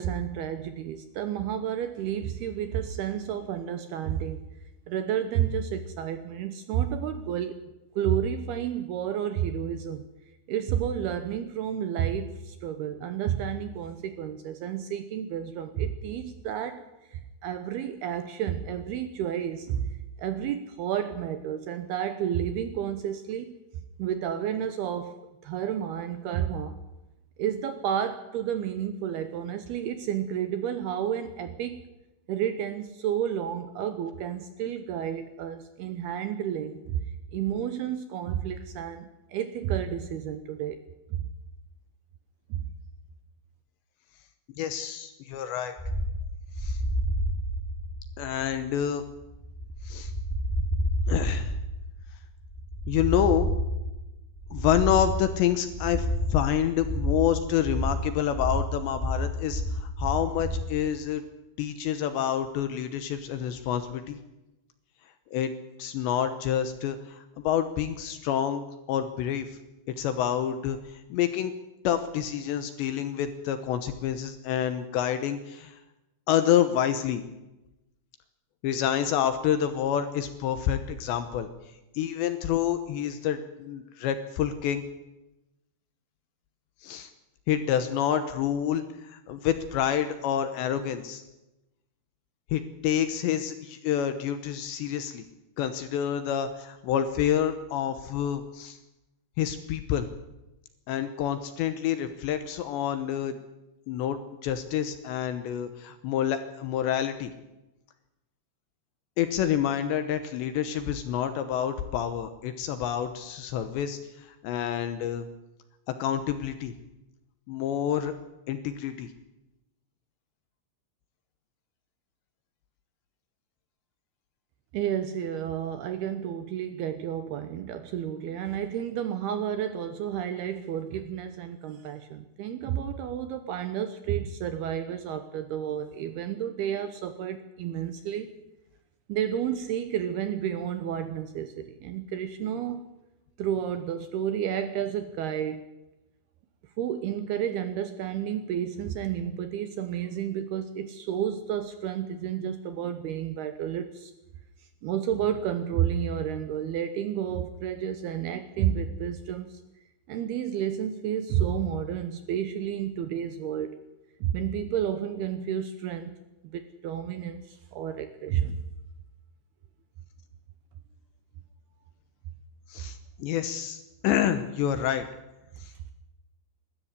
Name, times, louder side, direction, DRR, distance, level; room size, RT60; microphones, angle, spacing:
voice 1, 0.0-4.4 4.9-7.6 8.0-10.1 10.5-16.8 17.1-23.6 24.0-25.2 25.4-26.8 27.4-31.9 32.3-40.8 41.2-41.3 42.5-42.7 124.7-138.3 139.1-142.9 143.4-145.7 146.8-154.1 154.8-159.6 160.1-163.8 164.2-166.2 166.4-168.6, right 9 dB, 85° right, 9 dB, 2.3 m, -31 dB
voice 2, 44.6-45.8 46.6-46.8 48.2-49.0 49.8-50.1 51.1-51.5 52.9-53.5 54.5-61.2 61.6-64.2 65.3-65.5 65.8-69.5 69.9-71.5 71.8-75.8 76.3-77.2 78.6-81.5 82.0-84.8 86.8-87.1 87.5-91.2 92.5-95.2 95.6-98.8 99.4-100.1 100.9-103.4 103.9-107.3 109.2-115.3 115.9-116.7 117.5-118.1 118.5-119.1 172.7-175.1, left 10 dB, 75° left, 9 dB, 2.9 m, -28 dB
sound 1, 45.8-60.7, equal, 5° left, 2.6 m, -30 dB
20.0 x 13.5 x 9.8 m, 0.98 s
omnidirectional pair, 5.7 m